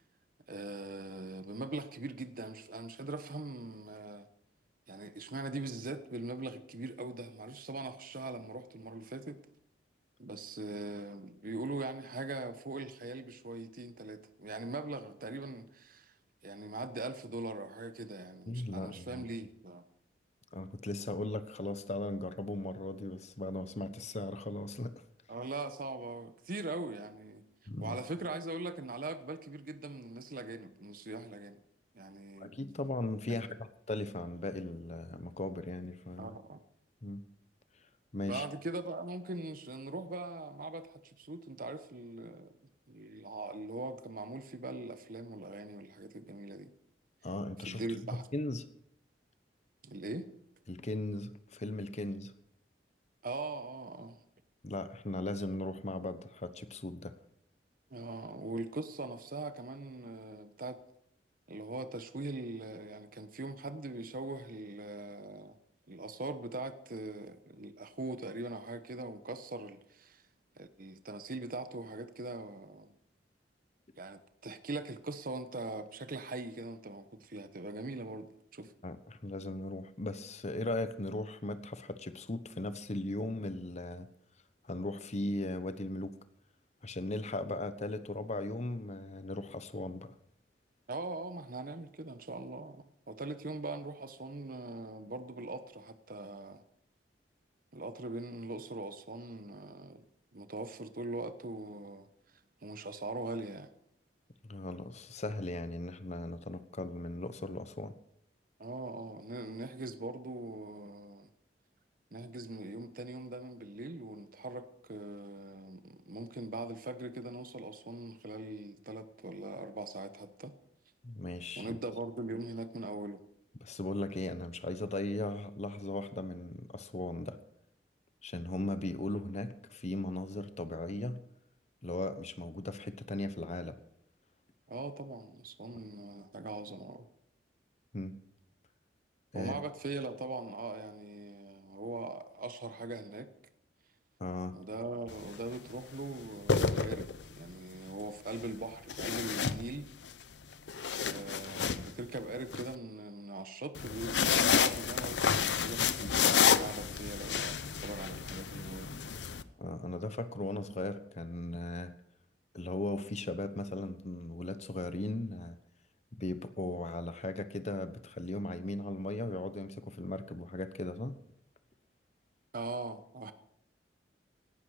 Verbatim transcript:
آه، بمبلغ كبير جدا. مش انا مش قادر افهم آه، يعني اشمعنى دي بالذات بالمبلغ الكبير قوي ده. معرفش طبعا اخشها لما رحت المره اللي فاتت، بس آه، بيقولوا يعني حاجه فوق الخيال بشويتين ثلاثه، يعني مبلغ تقريبا يعني معدي ألف دولار او حاجه كده. يعني مش انا لا، مش فاهم ليه بصراحة. انا كنت لسه اقول لك خلاص تعالى نجربه المرة دي، بس بعد ما سمعت السعر خلاص لا. اه لا، صعبه كتير قوي يعني. وعلى فكره عايز اقول لك ان عليها اقبال كبير جدا من الناس الاجانب، من السياح الاجانب يعني. اكيد طبعا فيها حاجة مختلفة عن باقي المقابر يعني ف اه مم. ماشي. بعد كده بقى ممكن نش- نروح بقى معبد حتشبسوت. انت عارف ال- الع- اللي هو كان معمول فيه بقى الافلام والاغاني والحاجات الجميله دي، اه انت في الدير شفت فيلم البحري. الكنز؟ الايه؟ الكنز، فيلم الكنز. اه اه اه لا احنا لازم نروح معبد حتشبسوت ده. اه والقصه نفسها كمان آه، بتاعت اللي هو تشويه ال- يعني كان فيهم حد بيشوه ال- آه، الآثار بتاعت آه، أخوه تقريبا أو حاجة كده، وكسر ال- التماثيل بتاعته وحاجات كده. يعني تحكي لك القصة وانت بشكل حي كده وانت موجود فيها، هتبقى جميلة برضه تشوف. آه احنا لازم نروح، بس ايه رأيك نروح متحف حتشبسوت في نفس اليوم اللي هنروح فيه وادي الملوك، عشان نلحق بقى تالت ورابع يوم آه، نروح أسوان بقى. اه اه ما احنا هنعمل كده ان شاء الله. وتالت يوم بقى نروح أسوان آه، برضه بالقطر. حتى القطر بين الأقصر وأسوان آه، متوفر طول الوقت و- ومش أسعاره غالية يعني. خلاص سهل يعني إن احنا نتنقل من الأقصر لأسوان. اه اه ن- نحجز برضه آه، نحجز من يوم تاني يوم ده من بالليل ونتحرك. آه، ممكن بعد الفجر كده نوصل أسوان خلال تلات ولا أربع ساعات حتى. ماشي. ونبدأ برضه اليوم هناك من أوله. بس بقول لك ايه، انا مش عايز اضيع لحظة واحدة من أسوان ده، عشان هما بيقولوا هناك في مناظر طبيعية اللي هو مش موجودة في حتة تانية في العالم. اه طبعا أسوان آه، حاجة عظمة. مم. آه. ومعبد فيلة طبعا اه يعني هو أشهر حاجة هناك. آه. وده وده بتروح له بمركب. يعني هو في قلب البحر، في قلب النيل. آه، بتركب قارب كده من من على الشط، بيطلعك زي ما قلت لك كده في معبد فيلة وتتفرج على الحاجات اللي جوه. آه. انا ده فاكره وانا صغير كان آه، اللي هو في شباب مثلا ولاد صغيرين آه، بيبقوا على حاجة كده بتخليهم عايمين على المية ويقعدوا يمسكوا في المركب وحاجات كده صح؟ اه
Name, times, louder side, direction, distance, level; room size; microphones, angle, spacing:
voice 1, 0.5-4.3 4.9-9.4 10.2-16.1 16.4-19.8 25.3-27.4 27.8-31.6 31.9-32.6 33.4-33.5 36.2-36.6 38.3-42.5 42.9-46.7 47.6-48.3 49.8-50.3 53.2-54.2 57.9-60.8 61.5-65.6 65.9-70.2 70.6-72.9 74.0-78.7 90.9-96.6 97.7-100.0 100.3-102.1 102.6-103.7 108.6-111.3 112.1-120.5 121.6-123.2 134.7-137.1 139.3-143.3 144.5-149.9 151.0-159.0 172.5-173.3, right 2 dB, 55° right, 1.1 m, -41 dB
voice 2, 18.5-19.2 20.5-25.0 27.7-28.0 32.4-36.4 37.0-37.2 38.1-38.4 47.2-47.8 48.3-48.7 50.7-52.3 54.6-57.1 78.8-84.1 84.6-86.1 86.8-90.1 104.4-107.9 121.0-121.8 123.6-127.4 128.2-131.2 131.8-133.8 137.9-138.1 139.3-139.6 144.2-144.6 159.6-161.9 162.5-165.6 166.1-171.2, left 2 dB, 40° left, 1.0 m, -38 dB
sound 1, 145.1-145.3 146.3-147.4 148.9-150.1 150.5-152.6 153.7-159.4, left 7 dB, 90° left, 0.7 m, -30 dB
17.5 x 12.0 x 4.9 m
head